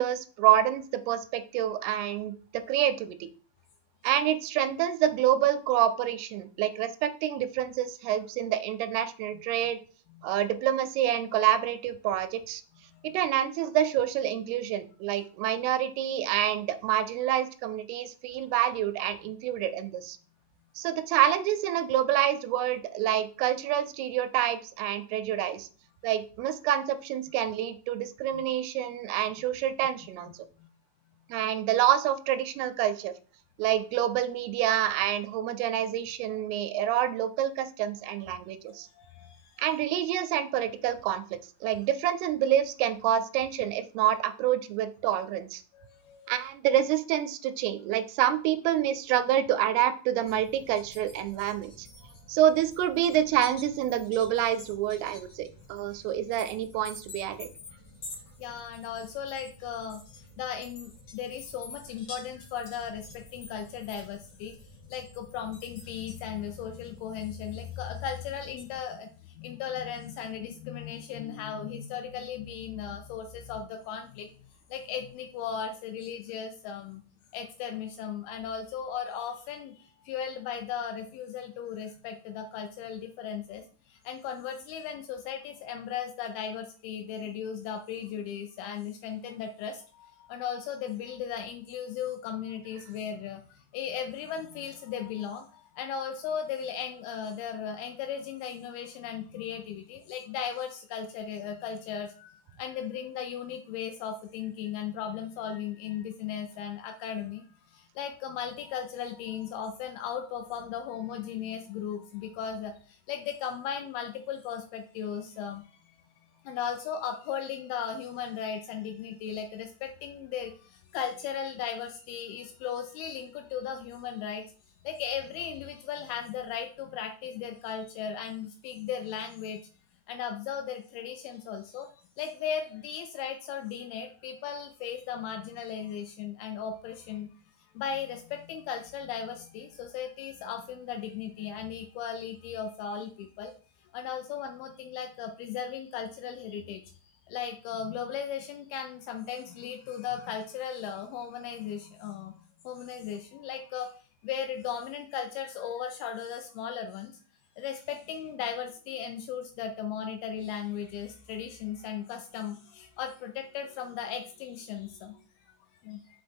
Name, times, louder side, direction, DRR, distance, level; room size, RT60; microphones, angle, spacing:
voice 1, 0.0-2.3 2.7-3.2 4.0-9.8 10.2-12.6 13.0-20.2 20.8-25.7 26.0-30.3 31.3-33.1 33.6-38.9 39.6-45.6 46.3-51.9 52.3-57.5, right 11 dB, 85° right, 12 dB, 2.5 m, -27 dB
voice 2, 38.7-39.7 45.7-46.4 58.4-60.0 60.4-64.6 64.9-74.3 74.7-77.0 77.3-83.6 83.9-93.4 93.7-107.5 107.7-115.6 116.5-124.4 124.8-129.6 130.1-131.9 132.2-137.3 137.8-143.5 143.9-146.8 147.3-152.4 152.7-153.9 154.2-157.1 157.6-165.2 165.8-166.0, left 8 dB, 80° left, 5 dB, 2.4 m, -36 dB
sound 1, 50.2-68.7, left 2 dB, 50° left, 1.5 m, -49 dB
5.7 x 5.1 x 3.5 m, 0.40 s
omnidirectional pair, 4.6 m